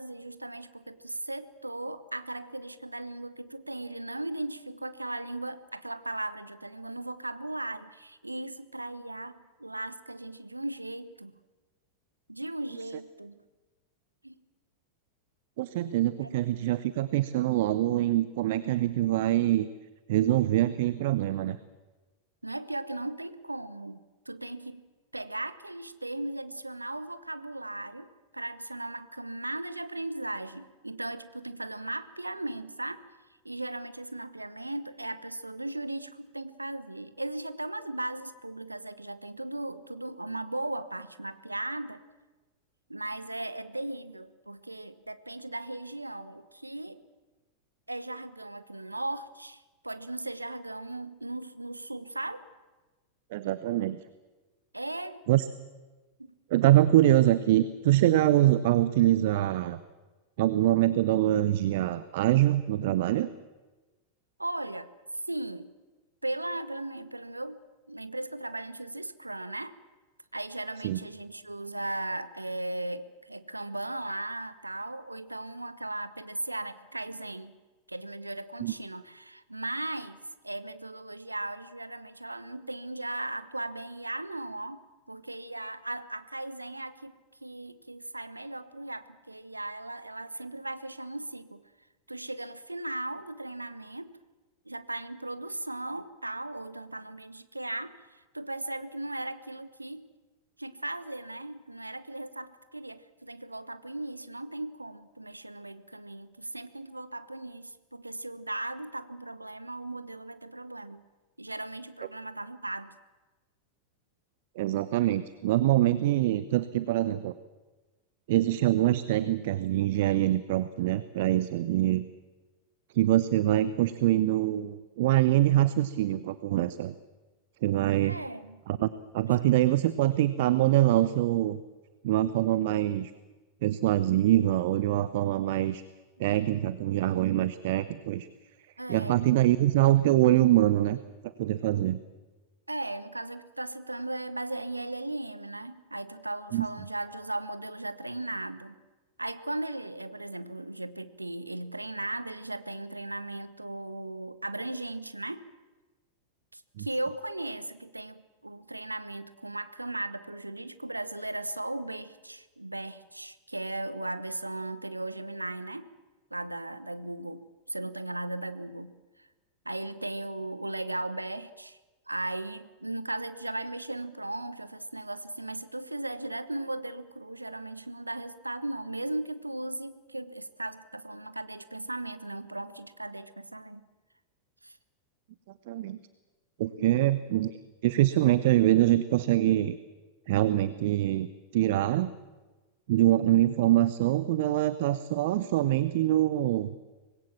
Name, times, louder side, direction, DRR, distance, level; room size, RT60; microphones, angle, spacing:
voice 1, 0.0-11.3 12.3-13.4 14.2-14.3 16.2-16.4 21.4-21.6 22.4-24.9 25.1-33.1 33.4-42.0 42.9-47.0 47.9-52.5 54.7-55.2 56.2-56.3 64.4-65.7 66.2-69.8 70.3-77.6 77.9-87.1 87.4-91.6 92.1-94.1 94.6-100.1 100.6-111.0 111.4-112.9 128.0-128.6 129.3-129.5 138.8-139.2 142.7-148.8 149.2-155.5 156.5-165.9 166.3-169.3 169.6-171.8 172.1-183.8 184.6-184.8 186.8-187.2, right 2 dB, 85° right, 14 dB, 1.0 m, -37 dB
voice 2, 15.6-19.7 20.1-21.6 53.3-54.0 55.3-55.5 56.5-59.8 60.4-63.3 70.8-71.0 78.6-78.7 114.6-117.3 118.3-122.0 122.9-126.9 127.6-128.2 128.7-128.9 129.1-131.6 132.0-133.1 133.6-135.8 136.2-138.3 138.9-141.0 141.2-142.0 146.5-146.7 156.8-156.9 185.7-186.0 186.6-187.5 187.8-189.8 190.3-191.3 191.5-192.1 192.9-196.7, right 14 dB, 55° right, 15 dB, 0.7 m, -24 dB
24.5 x 20.5 x 7.3 m, 1.2 s
figure-of-eight pair, 90°, 0 cm